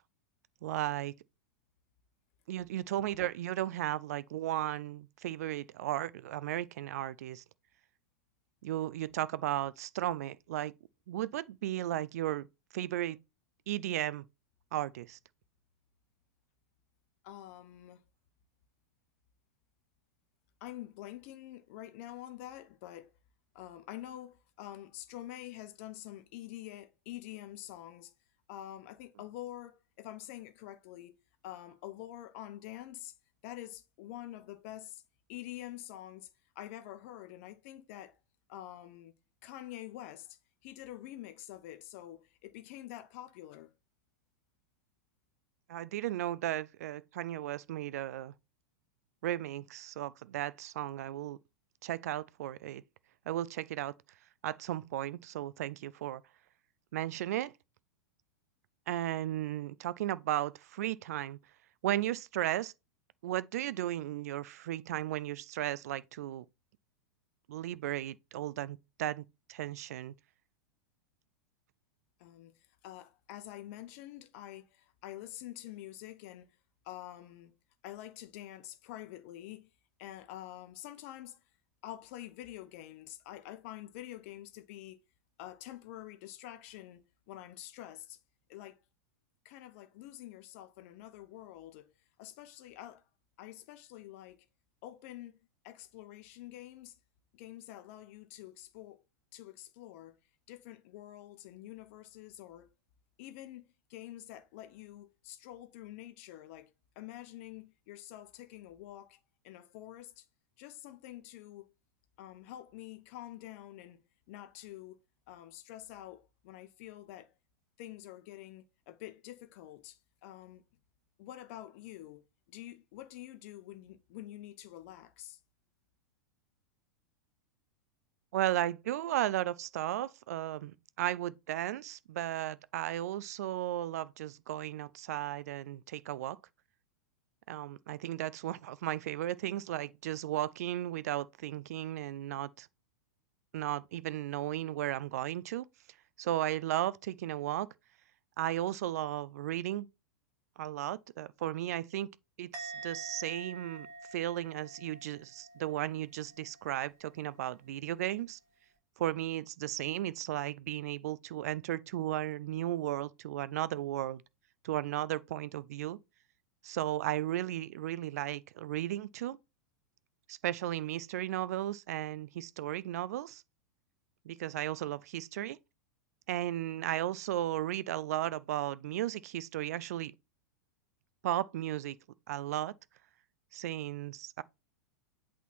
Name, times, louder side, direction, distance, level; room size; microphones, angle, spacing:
voice 1, 0.6-1.1 2.5-7.4 8.6-10.7 11.1-12.5 12.7-13.2 13.7-14.2 14.7-15.2 45.7-48.3 49.2-51.4 51.8-52.8 53.3-53.9 54.4-56.2 56.9-57.5 58.9-61.4 61.8-62.7 63.2-66.5 67.5-70.1 128.3-136.4 137.5-142.7 143.5-145.7 146.2-147.7 148.4-149.9 150.6-152.1 152.4-158.4 159.0-164.2 164.6-166.0 166.6-169.4 170.3-173.4 174.3-175.6 176.3-180.1 181.2-182.0 182.3-182.7 183.5-184.4, right 13 dB, 60° right, 0.4 m, -35 dB
voice 2, 17.2-18.0 20.6-23.1 23.5-28.1 28.5-31.2 31.4-33.1 33.4-35.0 35.3-36.3 36.5-38.2 38.5-39.1 39.4-43.7 72.2-72.6 72.8-76.5 76.8-77.5 77.8-79.7 80.0-81.4 81.8-85.0 85.4-88.2 88.5-88.8 89.4-91.9 92.2-93.0 93.4-94.4 94.8-95.4 95.6-97.0 97.3-99.0 99.3-100.2 100.5-102.7 103.2-110.3 110.6-111.7 112.2-114.0 114.3-115.0 115.3-117.3 117.8-120.6 121.2-125.4, left 14 dB, 50° left, 0.8 m, -47 dB
Musical instrument, 152.5-155.9 156.2-156.6, right 3 dB, 30° right, 1.9 m, -46 dB
8.2 x 3.6 x 4.4 m
figure-of-eight pair, 95°, 10 cm